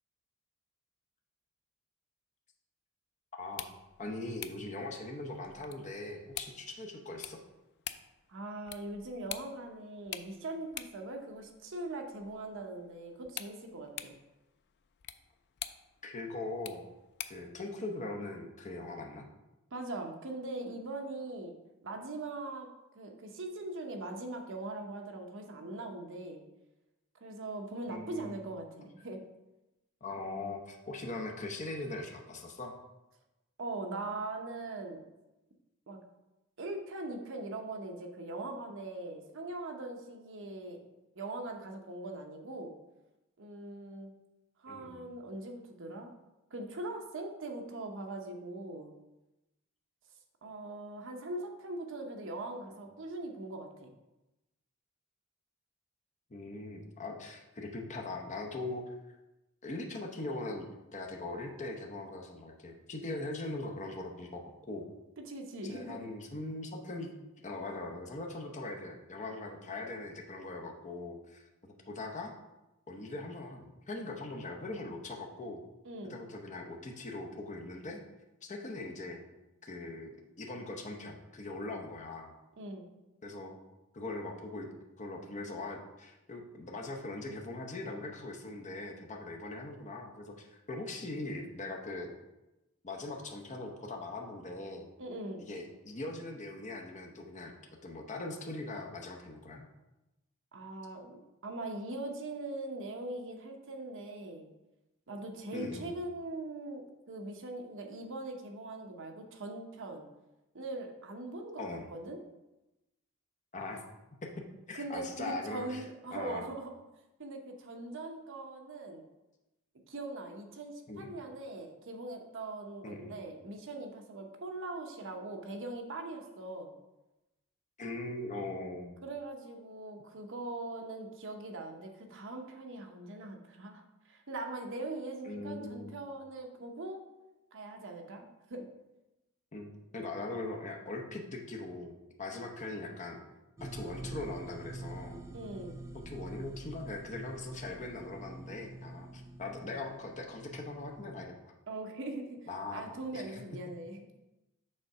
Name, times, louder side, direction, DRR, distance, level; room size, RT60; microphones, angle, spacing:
sound 1, 3.4-17.5, left 11 dB, 50° left, 0.4 m, -48 dB
voice 1, 4.0-7.4 16.0-16.9 17.3-19.3 27.9-28.4 28.8-28.9 30.0-32.7 44.7-45.1 56.3-58.9 59.6-64.4 64.7-64.9 65.6-67.1 67.4-72.3 72.9-75.6 76.1-78.0 78.4-79.2 79.6-82.4 83.2-83.6 83.9-84.7 85.0-92.1 92.8-94.9 95.5-97.5 97.8-99.6 105.5-105.9 111.6-111.9 113.5-113.8 114.2-114.3 114.7-116.4 120.9-121.1 122.8-123.2 127.8-129.0 135.2-136.0 139.5-143.2 143.6-145.2 145.9-151.3 152.5-153.4, left 2 dB, 35° left, 1 dB, 0.8 m, -41 dB
voice 2, 8.3-14.1 19.7-21.5 21.8-22.7 22.9-26.4 27.2-29.2 33.6-35.0 35.9-36.0 36.6-40.8 41.2-42.7 43.4-44.1 44.6-46.1 46.5-48.9 50.4-53.9 65.3-66.1 75.8-76.2 82.6-82.9 95.0-95.4 100.5-104.5 105.1-110.1 110.5-112.2 114.7-116.8 117.2-119.0 119.9-126.7 129.0-137.0 137.5-138.7 145.3-145.8 151.7-152.4 152.7-154.1, right 2 dB, 60° right, 4 dB, 0.9 m, -41 dB
sound 2, 143.6-151.3, right 2 dB, 15° right, 0.5 m, -47 dB
6.6 x 3.7 x 5.6 m, 0.98 s
head